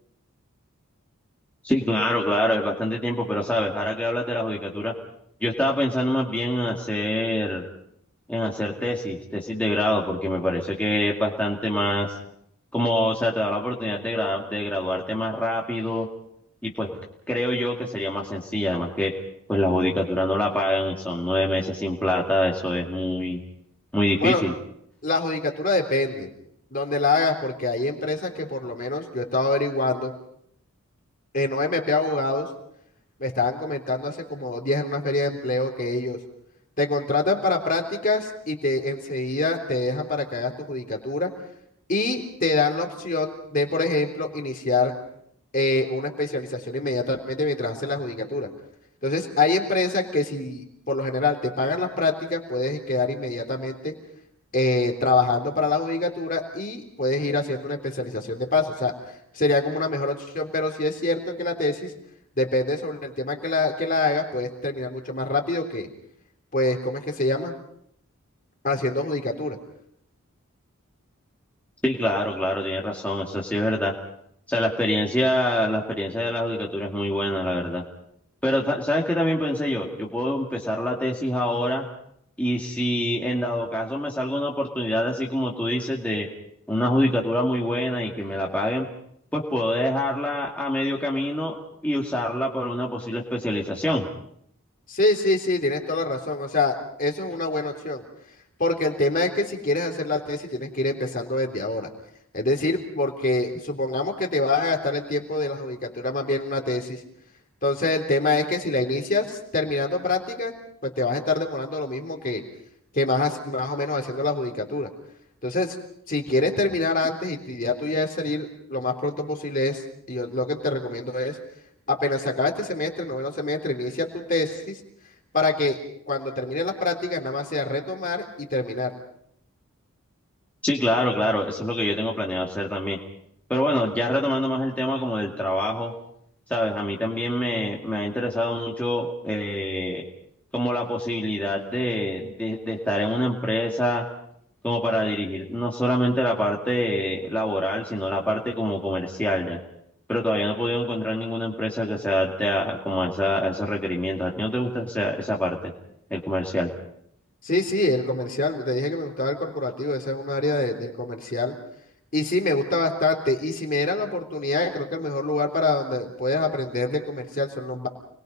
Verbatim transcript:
Sí, claro, claro, es bastante tiempo, pero sabes, ahora que hablas de la judicatura, yo estaba pensando más bien en hacer, en hacer tesis, tesis de grado, porque me parece que es bastante más, como, o sea, te da la oportunidad de, gra- de graduarte más rápido y pues creo yo que sería más sencilla, además que pues la judicatura no la pagan, son nueve meses sin plata, eso es muy, muy Bueno, difícil. la judicatura depende donde la hagas, porque hay empresas que por lo menos yo estaba averiguando en O M P Abogados, me estaban comentando hace como dos días en una feria de empleo que ellos te contratan para prácticas y te enseguida te dejan para que hagas tu judicatura y te dan la opción de, por ejemplo, iniciar eh, una especialización inmediatamente mientras haces la judicatura. Entonces, hay empresas que si por lo general te pagan las prácticas, puedes quedar inmediatamente eh, trabajando para la judicatura y puedes ir haciendo una especialización de paso. O sea, sería como una mejor opción, pero sí es cierto que la tesis depende sobre el tema que la, que la hagas, puedes terminar mucho más rápido que, pues, ¿cómo es que se llama? Haciendo judicatura. Sí, claro, claro, tienes razón, eso sí es verdad. O sea, la experiencia, la experiencia de la judicatura es muy buena, la verdad. Pero, ta- ¿sabes qué también pensé yo? Yo puedo empezar la tesis ahora y si en dado caso me salga una oportunidad, así como tú dices, de una judicatura muy buena y que me la paguen, pues puedo dejarla a medio camino y usarla para una posible especialización. Sí, sí, sí, tienes toda la razón. O sea, eso es una buena opción. Porque el tema es que si quieres hacer la tesis, tienes que ir empezando desde ahora. Es decir, porque supongamos que te vas a gastar el tiempo de la judicatura más bien en una tesis. Entonces, el tema es que si la inicias terminando prácticas, pues te vas a estar demorando lo mismo que, que más, más o menos haciendo la judicatura. Entonces, si quieres terminar antes y tu idea tuya es salir lo más pronto posible, es, y yo lo que te recomiendo es apenas se acaba este semestre, el noveno semestre, inicia tu tesis para que cuando termines las prácticas nada más sea retomar y terminar. Sí, claro, claro, eso es lo que yo tengo planeado hacer también. Pero bueno, ya retomando más el tema como del trabajo, sabes, a mí también me, me ha interesado mucho eh, como la posibilidad de, de, de estar en una empresa como para dirigir no solamente la parte laboral, sino la parte como comercial ya. Pero todavía no he podido encontrar ninguna empresa que se adapte a, como a, esa- a esos requerimientos. ¿A ti no te gusta esa, esa parte, el comercial? Sí, sí, el comercial, te dije que me gustaba el corporativo, esa es un área de- del comercial. Y sí, me gusta bastante. Y si me dieran la oportunidad, creo que el mejor lugar para donde puedes aprender de comercial son los bancos.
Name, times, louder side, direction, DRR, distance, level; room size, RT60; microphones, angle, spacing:
voice 1, 1.6-4.9 5.4-7.7 8.3-12.2 12.7-16.1 16.6-16.9 17.3-19.1 19.5-23.4 23.9-24.5 71.8-73.9 74.5-77.8 78.4-81.9 82.4-86.3 86.7-88.9 89.3-91.6 91.8-94.1 130.6-133.0 133.5-135.9 136.5-140.0 140.5-144.0 144.6-149.6 150.1-155.7 156.1-156.7, left 1 dB, 5° left, -3 dB, 2.3 m, -25 dB
voice 2, 25.0-26.3 26.7-30.1 31.3-32.5 33.2-36.2 36.8-41.3 41.9-44.9 45.5-48.5 49.0-53.9 54.5-58.9 59.3-61.9 62.4-65.9 66.5-67.5 68.6-69.6 94.9-98.0 98.6-101.9 102.3-107.0 107.6-110.5 110.8-112.4 112.9-114.9 115.4-115.8 116.1-119.8 120.1-121.4 121.9-124.8 125.3-125.8 126.1-128.9 157.4-161.5 162.1-167.9, left 2 dB, 40° left, 2 dB, 3.4 m, -25 dB
30.0 x 21.5 x 5.4 m, 0.71 s
head